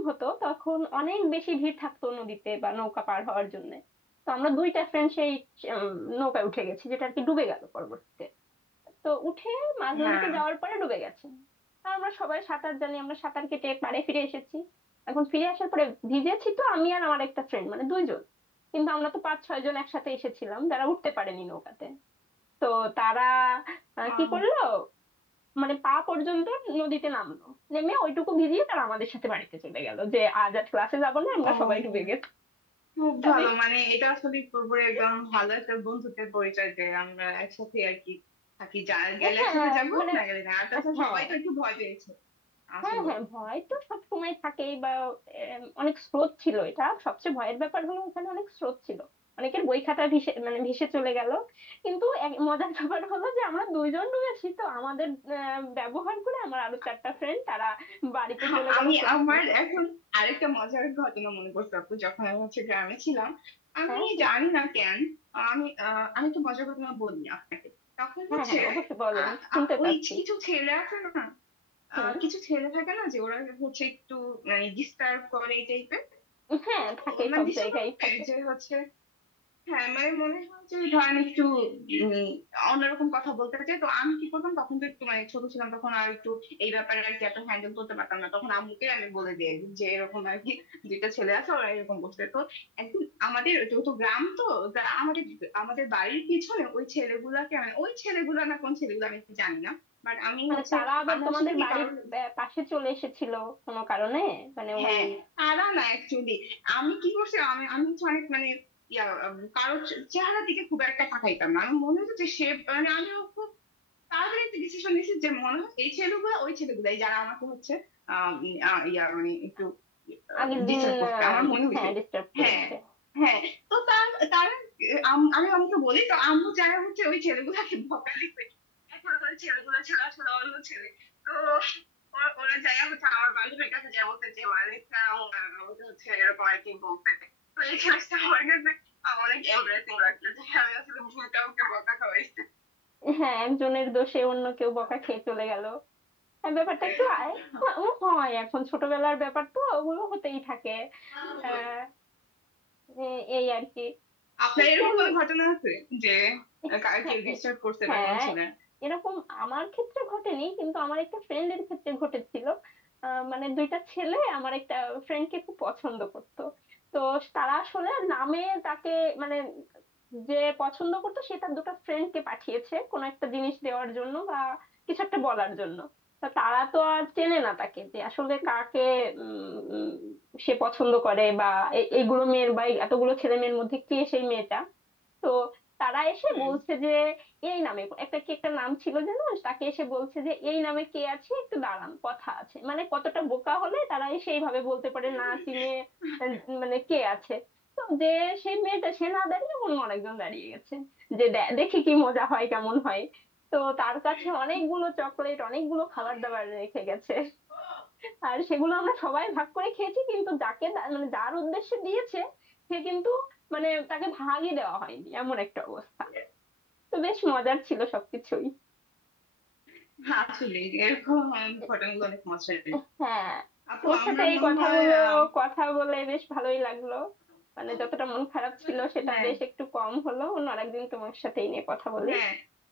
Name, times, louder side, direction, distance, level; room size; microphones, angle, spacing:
voice 1, 0.0-3.8 4.3-8.3 9.0-11.4 11.8-14.6 15.1-18.2 18.7-22.0 22.6-24.8 25.6-32.2 33.2-33.5 39.2-40.2 40.7-41.3 42.8-49.0 49.4-59.4 63.9-64.3 68.3-69.9 72.0-72.2 76.5-77.9 100.5-105.2 120.4-122.5 143.0-145.8 146.4-151.9 152.9-153.9 154.8-155.1 157.0-157.4 157.9-158.3 158.8-162.6 163.0-166.1 166.4-166.5 166.9-169.6 170.1-175.9 176.2-184.7 185.2-185.5 185.8-195.8 196.2-197.4 197.8-203.1 203.5-207.3 208.0-212.3 212.7-213.2 213.5-215.8 216.9-218.5 222.7-223.4 223.8-227.1 227.6-229.4 229.7-232.2, left 1 dB, 5° left, 0.8 m, -29 dB
voice 2, 9.9-10.4 24.0-24.4 31.4-32.1 33.0-38.2 38.6-42.0 42.7-43.2 58.4-63.4 63.7-67.6 68.0-68.8 69.1-71.4 71.9-76.0 76.7-78.9 79.7-99.8 100.0-102.1 104.7-108.6 108.9-113.5 114.1-119.7 120.1-121.9 122.3-122.8 123.1-128.4 128.9-130.9 131.2-131.8 132.1-137.2 137.6-138.7 139.0-142.3 146.8-147.1 147.3-147.6 151.1-151.7 154.4-156.4 156.7-158.5 186.3-186.6 195.1-195.7 196.0-196.2 204.1-204.3 204.5-204.6 205.9-206.1 207.5-207.9 216.1-216.2 220.0-222.8 223.7-225.3 227.7-227.9 228.6-229.4 232.0-232.4, left 4 dB, 55° left, 1.0 m, -28 dB
6.3 x 2.9 x 2.4 m
head